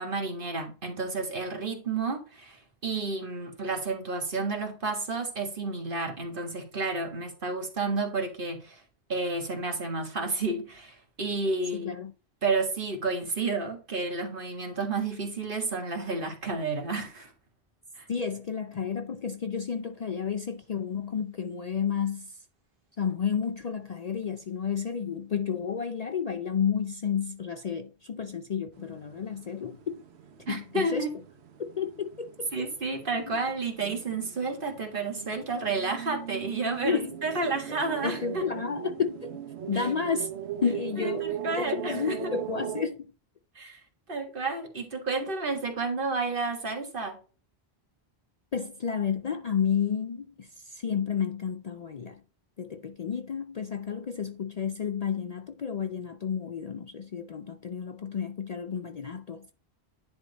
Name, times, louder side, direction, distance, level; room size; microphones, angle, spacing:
voice 1, 0.0-8.8 9.1-11.9 12.4-17.3 18.0-18.1 30.5-31.1 32.5-38.4 39.7-39.9 41.0-42.2 43.6-43.8 44.1-47.2, right 3 dB, 55° right, 1.7 m, -31 dB
voice 2, 11.7-12.1 18.1-22.4 23.0-30.0 30.5-31.1 31.6-32.5 33.3-33.4 36.8-37.2 38.0-39.4 39.7-43.1 48.5-52.2 52.6-59.5, left 7 dB, 50° left, 0.5 m, -31 dB
sound 1, 28.7-42.8, right 11 dB, 90° right, 1.1 m, -40 dB
10.5 x 3.5 x 4.0 m
omnidirectional pair, 1.1 m